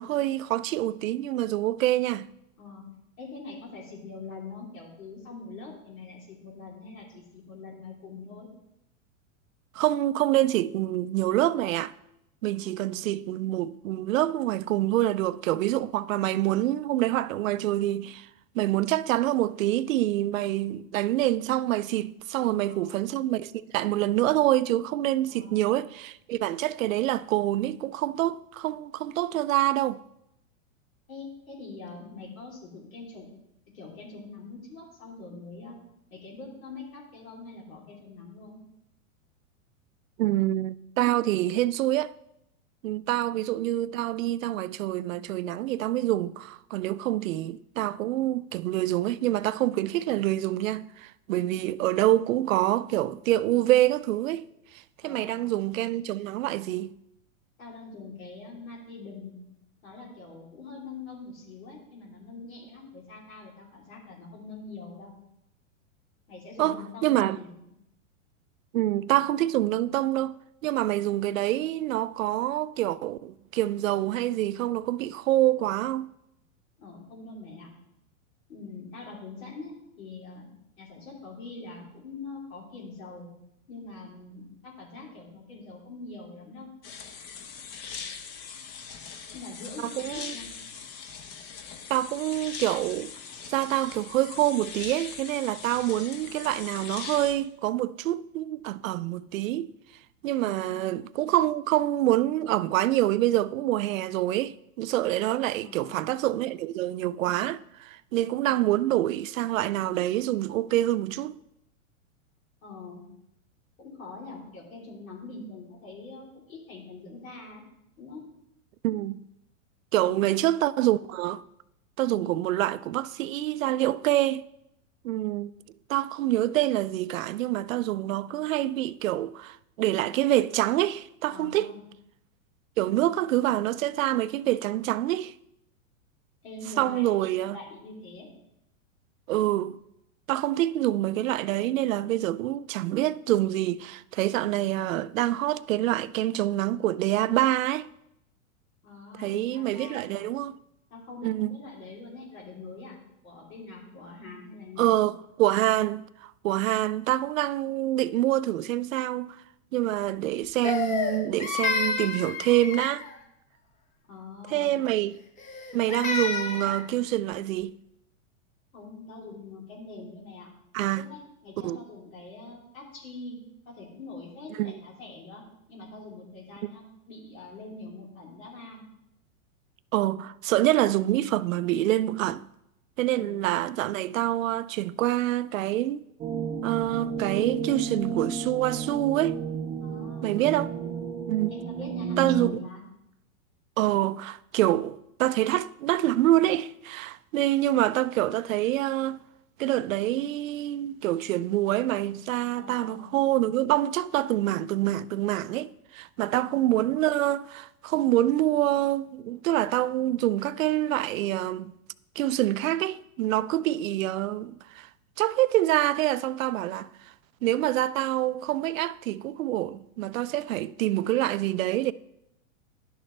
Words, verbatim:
hơi khó chịu một tí nhưng mà dùng ok nha. Ờ. Ê, thế mày có phải xịt nhiều lần không? Kiểu cứ xong một lớp thì mày lại xịt một lần hay là chỉ xịt một lần ngoài cùng thôi? Không không nên xịt nhiều lớp này ạ. Mình chỉ cần xịt một lớp ngoài cùng thôi là được. Kiểu ví dụ hoặc là mày muốn hôm đấy hoạt động ngoài trời thì mày muốn chắc chắn hơn một tí thì mày đánh nền xong mày xịt xong rồi mày phủ phấn xong mày xịt lại một lần nữa thôi chứ không nên xịt nhiều ấy. Vì bản chất cái đấy là cồn ấy cũng không tốt không không tốt cho da đâu. Ê, thế thì ờ, mày có sử dụng kem chống kiểu kem chống nắng trước xong rồi mới ờ, mấy cái bước ờ, make up kia không hay là bỏ kem chống nắng luôn? Ừm, tao thì hên xui á. Ừm, Tao ví dụ như tao đi ra ngoài trời mà trời nắng thì tao mới dùng. Còn nếu không thì tao cũng kiểu lười dùng ấy. Nhưng mà tao không khuyến khích là lười dùng nha. Bởi vì ở đâu cũng có kiểu tia u vê các thứ ấy. Thế mày Ờ, đang dùng kem chống nắng loại gì? tao đang dùng cái ờ, Mati đừng, nó là kiểu cũng hơi nông nông một xíu ấy nhưng mà nó nông nhẹ lắm, với da tao thì tao cảm giác là nó không nông nhiều đâu. Mày sẽ dùng Ơ, nông nhưng tông mà gì? ừ, tao không thích dùng nâng tông đâu. Nhưng mà mày dùng cái đấy nó có kiểu kiềm dầu hay gì không? Nó có bị khô quá không? Ờ, không đâu mày ạ. Ừ, tao đọc hướng dẫn ấy, thì ờ, nhà sản xuất có ghi là cũng ờ, có kiềm dầu nhưng mà ừm, tao cảm giác kiểu nó kiềm dầu không nhiều lắm đâu, nhưng mà dưỡng Tao thì cũng cũng thích nha. tao cũng kiểu da tao kiểu hơi khô một tí ấy, thế nên là tao muốn cái loại nào nó hơi có một chút ẩm ẩm một tí, nhưng mà cũng không không muốn ẩm quá nhiều ấy, bây giờ cũng mùa hè rồi ấy, sợ lại nó lại kiểu phản tác dụng lại đổ dầu nhiều quá, nên cũng đang muốn đổi sang loại nào đấy dùng ok hơn một chút. Ờ, cũng khó nhỉ, kiểu kem chống nắng bình thường có thấy ờ, cũng ít thành phần dưỡng da ấy, đúng không? Ừ. Kiểu ngày trước tao dùng ờ, tao dùng của một loại của bác sĩ da liễu kê. Ừ, tao không nhớ tên là gì cả nhưng mà tao dùng nó cứ hay bị kiểu để lại cái vệt trắng ấy, tao Ờ, không thích. Kiểu nước các thứ vào nó sẽ ra mấy cái vệt trắng trắng ấy. ê, nhiều Xong bạn rồi nhiều ờ, bạn bị như thế ấy. ừ, tao không thích dùng mấy cái loại đấy nên là bây giờ cũng chẳng biết dùng gì. Thấy dạo này ờ, đang hot cái loại kem chống nắng của đê a ba ấy. Ờ, Thấy mày biết loại đê a ba, đấy đúng không? tao Ừ. không không biết loại đấy luôn ấy, loại đấy mới à, của bên nào, của Hàn hay là Ờ, Nhật? của Hàn, của Hàn ta cũng đang định mua thử xem sao, nhưng mà để xem để xem tìm hiểu thêm đã. Ờ, Thế mày mày đang dùng uh, cushion loại gì? không, tao dùng ờ, kem nền như mày ạ. Ngày trước À, ấy, ngày ừ, trước tao dùng cái uh, Catchy, tao thấy cũng nổi phết với lại ừ. khá rẻ nữa. Nhưng mà tao dùng một thời gian nhá, bị ờ, lên nhiều mụn ẩn dã man. Ồ, sợ nhất là dùng mỹ phẩm mà bị lên mụn ẩn. Thế nên là dạo này tao uh, chuyển qua cái uh, cái cushion của Suasu ấy, Ờ, mày biết không? Ừ. em tao biết nha, nó Tao rẻ dùng mà. ờ kiểu tao thấy đắt đắt lắm luôn ấy. Nên nhưng mà tao kiểu tao thấy ờ, cái đợt đấy kiểu chuyển mùa ấy mày, da Ờ, tao nó khô nó cứ bong tróc ra từng mảng từng mảng từng mảng ấy, mà tao không muốn ờ, không muốn mua, tức là tao dùng các cái loại uh, cushion khác ấy nó cứ bị ờ, chóc hết trên da, thế là xong tao bảo là nếu mà da tao không make up thì cũng không ổn, mà tao sẽ phải tìm một cái loại gì đấy để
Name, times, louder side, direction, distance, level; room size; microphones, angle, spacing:
voice 1, 0.0-2.3 9.7-11.9 12.4-18.3 18.5-30.0 40.2-42.1 42.8-54.5 54.7-56.9 66.6-67.4 68.7-70.4 70.6-76.1 89.8-90.3 91.9-93.1 93.5-99.7 100.2-111.4 118.8-119.2 119.9-121.4 122.0-124.4 125.0-125.5 125.9-131.8 132.8-135.3 136.8-137.6 139.3-139.8 140.3-147.9 149.2-150.6 151.2-151.6 154.8-159.4 159.7-163.1 164.5-165.2 165.7-167.7 170.7-171.0 171.6-171.8 174.6-174.8 176.6-176.7 179.9-182.5 183.0-186.0 186.6-189.4 190.2-190.7 191.3-191.5 192.2-192.6 193.8-199.2 199.6-211.7 212.2-214.9 215.2-217.1 217.4-221.9, right 15 dB, 70° right, 0.5 m, -26 dB
voice 2, 3.2-8.5 12.8-12.9 22.3-23.0 25.3-25.8 31.1-33.3 33.7-35.8 36.1-38.6 43.1-43.4 55.0-55.6 57.6-59.4 59.8-65.1 66.3-67.5 76.8-77.7 78.5-80.5 80.8-83.3 83.7-86.7 89.3-90.5 100.4-101.0 105.6-106.1 112.6-113.0 113.8-117.6 118.0-118.2 120.0-120.4 122.1-122.3 131.3-131.8 136.4-137.1 137.4-138.3 148.8-150.2 150.9-153.0 153.2-154.9 164.1-164.8 168.7-170.5 170.8-173.4 173.7-175.4 175.7-176.8 177.1-178.8 183.1-183.4 189.8-190.3 191.5-192.8 202.5-203.0 206.2-206.5, left 3 dB, 75° left, 3.5 m, -43 dB
sound 1, 86.8-97.3, left 6 dB, 40° left, 1.1 m, -41 dB
Crying sobbing, 160.6-163.2 165.4-166.8, left 4 dB, 20° left, 0.8 m, -29 dB
sound 2, 186.2-192.5, right 7 dB, 15° right, 0.4 m, -32 dB
11.0 x 6.6 x 3.3 m
hypercardioid pair, 125°, 41 cm